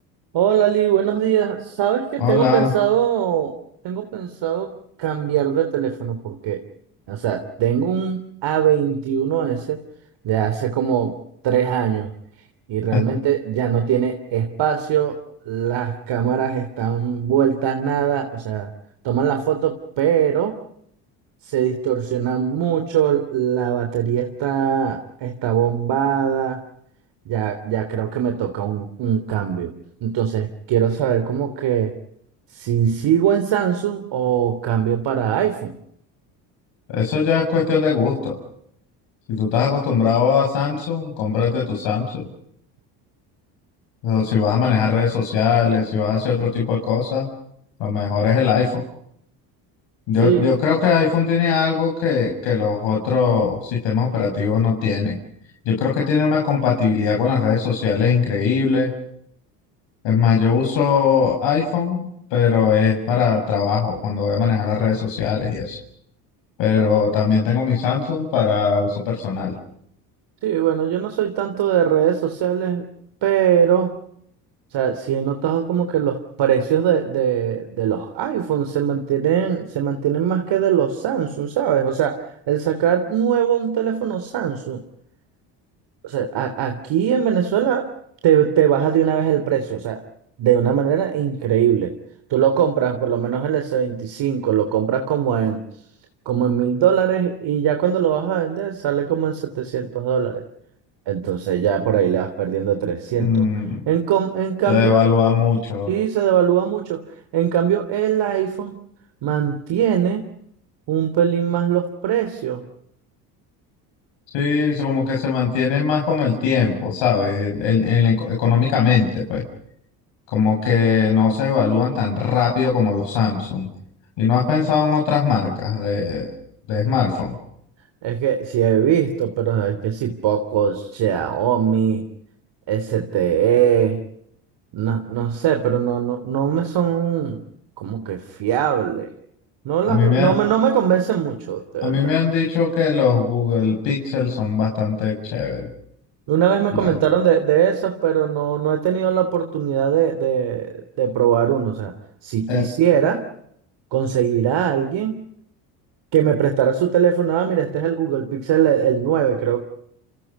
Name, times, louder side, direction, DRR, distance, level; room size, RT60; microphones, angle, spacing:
voice 1, 0.3-3.5 3.8-4.7 5.0-6.6 7.1-9.8 10.2-11.2 11.4-12.1 12.7-15.2 15.4-18.7 19.0-20.6 21.4-26.6 27.3-29.7 30.0-31.9 32.5-35.7 50.2-50.5 70.4-72.9 73.2-73.9 74.7-84.8 86.0-87.9 88.2-90.0 90.4-91.9 92.3-95.6 96.2-100.4 101.1-103.5 103.9-105.0 105.9-107.0 107.3-108.8 109.2-110.3 110.9-112.6 128.0-132.1 132.7-134.0 134.7-137.4 137.8-139.1 139.6-142.1 146.3-151.9 152.2-153.2 153.9-155.2 156.1-159.6, right 9 dB, 60° right, 6 dB, 3.4 m, -21 dB
voice 2, 2.2-2.7 12.9-13.0 36.9-38.4 39.3-42.3 44.0-47.3 47.8-48.8 50.1-55.2 55.7-58.9 60.0-65.8 66.6-69.6 103.2-103.8 104.7-105.9 114.3-119.4 120.3-123.7 124.2-126.3 126.7-127.4 139.9-140.4 141.8-145.7 146.7-146.9 152.5-152.7, left 6 dB, 65° left, 0 dB, 7.0 m, -20 dB
30.0 x 28.0 x 5.5 m, 0.72 s
hypercardioid pair, 70°, 48 cm